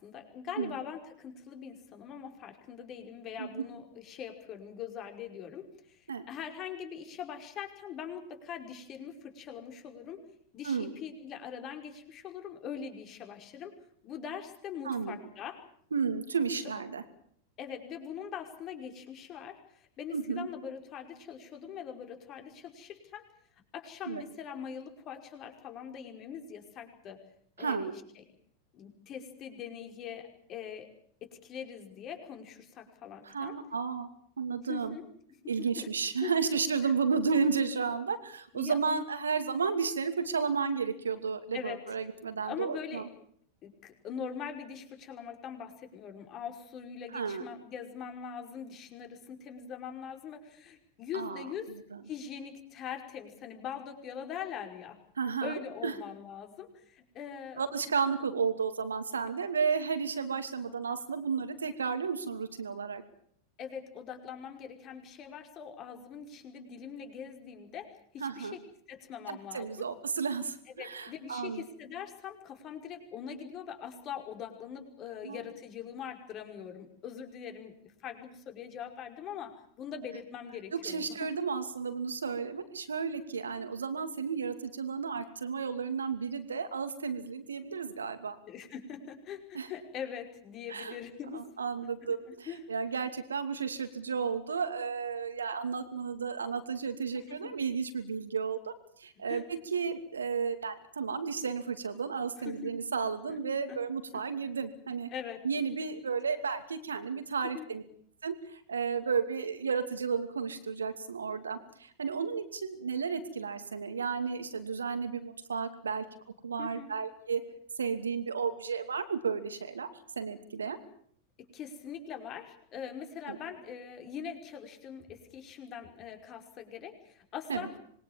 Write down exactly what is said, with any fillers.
Hı Galiba hı. ben takıntılı bir insanım ama farkında değilim Hı veya hı. bunu, ııı, şey yapıyorum, göz ardı ediyorum. Evet. Herhangi bir işe başlarken ben mutlaka dişlerimi fırçalamış olurum. Diş Hımm. ipiyle aradan geçmiş olurum, öyle bir işe başlarım. Bu ders de Anladım. mutfakta. Hımm, tüm işlerde. Evet ve bunun da aslında geçmişi var. Ben Hı eskiden hı. laboratuvarda çalışıyordum ve laboratuvarda çalışırken akşam Evet. mesela mayalı poğaçalar falan da yememiz yasaktı. Eee, Ha. şey, testi, deneyi, eee, etkileriz diye konuşursak falan Ha, filan. a! Hı hı. Anladım. İlginçmiş. Şaşırdım bunu duyunca şu anda. O Ya, zaman am her zaman dişlerini fırçalaman gerekiyordu Evet laboratuvara gitmeden, ama doğru böyle, mu? ııı, k normal bir diş fırçalamaktan bahsetmiyorum. Ağız suyuyla geçmem Ha. gezmen lazım, dişin arasını temizlemen lazım ve A! yüzde yüz Anladım. hijyenik, tertemiz, hani, bal dök yala derler ya, Ha ha. öyle olman lazım. Eee Alışkanlık o oldu o zaman sende ve her işe başlamadan aslında bunları tekrarlıyor musun rutin olarak? Evet, odaklanmam gereken bir şey varsa o ağzımın içinde dilimle gezdiğimde Ha hiçbir ha. şey hissetmemem Tertemiz lazım. olması lazım. Evet ve bir şey Anladım. hissedersem kafam direkt ona gidiyor ve asla odaklanıp, ııı, yaratıcılığımı arttıramıyorum. Özür dilerim, farklı bir soruya cevap verdim ama bunu da belirtmem Yok, gerekiyordu. şaşırdım aslında bunu söylemene. Şöyle ki, yani, o zaman senin yaratıcılığını arttırma yollarından biri de ağız temizliği diyebiliriz galiba. Evet, diyebiliriz. A anladım. Ya, gerçekten bu şaşırtıcı oldu. Eee, ya, anlatmana da anlattığın için de teşekkür ederim. İlginç bir bilgi oldu. Eee, peki, eee, yani, tamam, dişlerini fırçaladın, ağız temizliğini sağladın ve böyle mutfağa girdin. Hani, Evet. yeni bir, böyle, belki kendin bir tarif deneyeceksin. Eee, böyle bir yaratıcılığını konuşturacaksın orada. Hani, onun için neler etkiler seni? Yani, işte, düzenli bir mutfak, belki Hı kokular, hı. belki sevdiğin bir obje, var mı böyle şeyler seni etkileyen? E, kesinlikle var. Eee, mesela ben, eee, yine çalıştığım eski işimden, eee, kalsa gerek asla Evet.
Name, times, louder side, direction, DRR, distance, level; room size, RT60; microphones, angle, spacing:
voice 1, 0.0-10.3 10.5-13.8 14.0-15.6 16.7-16.8 17.6-23.2 23.7-27.2 27.6-28.2 28.7-30.9 31.2-33.6 34.7-35.0 35.3-35.9 36.2-36.5 38.5-38.8 41.5-41.9 42.4-43.0 43.6-51.7 52.1-55.0 55.4-57.6 63.6-68.6 68.9-69.8 70.8-81.2 83.6-83.7 88.5-91.4 91.8-92.6 97.2-97.6 99.3-99.5 102.4-102.7 103.3-103.4 103.7-103.8 104.1-104.2 105.1-105.4 107.4-107.7 116.6-116.9 121.4-127.8, left 8 dB, 35° left, 4 dB, 5.4 m, -42 dB
voice 2, 10.6-11.0 14.8-15.2 15.9-17.0 20.1-20.5 24.0-24.2 27.6-27.9 33.2-34.1 34.4-35.0 35.5-43.1 47.1-47.4 51.1-51.4 55.2-55.9 57.6-63.0 68.2-68.5 69.3-71.6 75.2-75.4 80.7-88.4 89.5-89.7 90.7-91.0 91.3-98.7 99.0-105.1 105.4-107.8 108.2-116.0 116.4-117.4 117.8-119.9 120.2-120.8 123.3-123.4 127.5-127.7, right 5 dB, 70° right, 9 dB, 2.7 m, -33 dB
26.0 x 22.5 x 7.4 m, 0.65 s
figure-of-eight pair, 90°, 0 cm